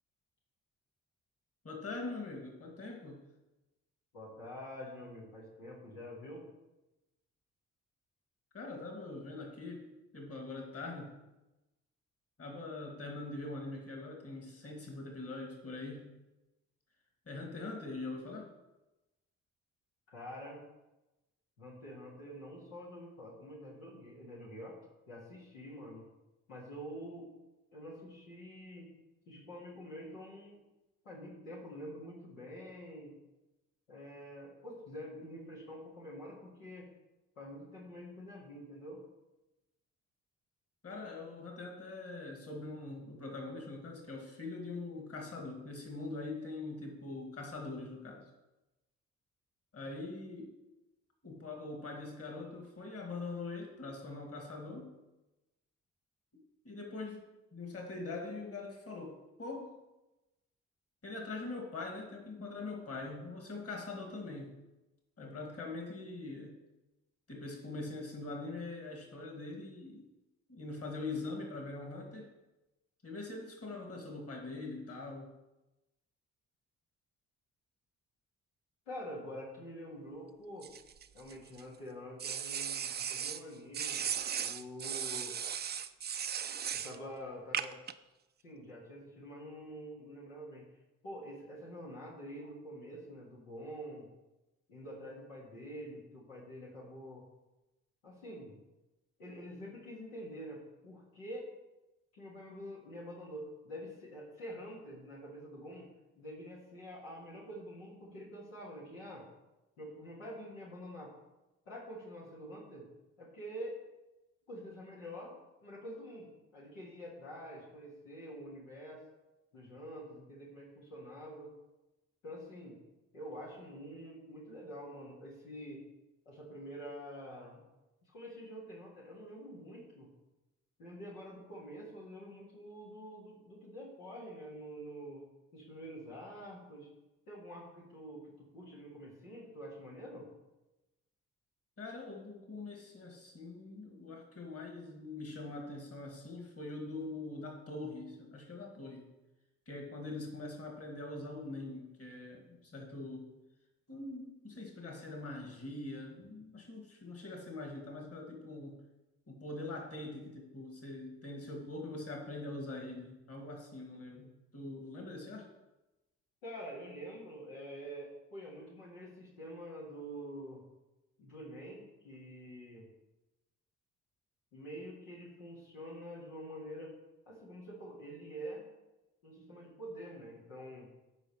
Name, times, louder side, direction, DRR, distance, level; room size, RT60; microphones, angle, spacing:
voice 1, 1.6-3.2 8.5-9.8 10.1-11.2 12.4-16.1 17.3-18.5 40.8-48.3 49.7-50.6 51.2-54.9 56.6-59.7 61.0-64.6 65.2-66.6 67.3-70.1 70.5-72.3 73.0-75.3 141.8-149.1 149.7-153.3 153.9-158.8 159.3-164.3 164.5-165.5, left 3 dB, 35° left, 1 dB, 2.3 m, -43 dB
voice 2, 4.1-6.5 20.1-20.6 21.6-24.7 25.1-26.1 26.5-27.3 27.7-28.9 29.3-30.6 31.0-33.2 33.9-36.9 37.4-39.0 78.9-80.7 81.1-84.0 84.4-85.4 86.7-87.8 88.4-90.7 91.0-94.1 94.7-97.2 98.0-98.5 99.2-101.5 102.1-105.9 106.2-109.3 109.8-111.1 111.7-112.8 113.2-113.8 114.5-115.4 115.6-116.3 116.5-119.0 119.5-121.5 122.2-122.8 123.1-125.8 126.3-127.6 128.1-130.1 130.8-135.2 135.5-136.9 137.3-140.3 166.4-170.6 171.2-172.9 174.5-177.0 177.3-178.7 179.2-180.9, equal, 80° left, -5 dB, 1.9 m, -47 dB
sound 1, 80.6-81.6 82.2-83.4 83.7-87.0 87.5-87.9, right 8 dB, 25° right, 0.4 m, -37 dB
14.5 x 5.2 x 3.2 m, 1.0 s
hypercardioid pair, 40°, 39 cm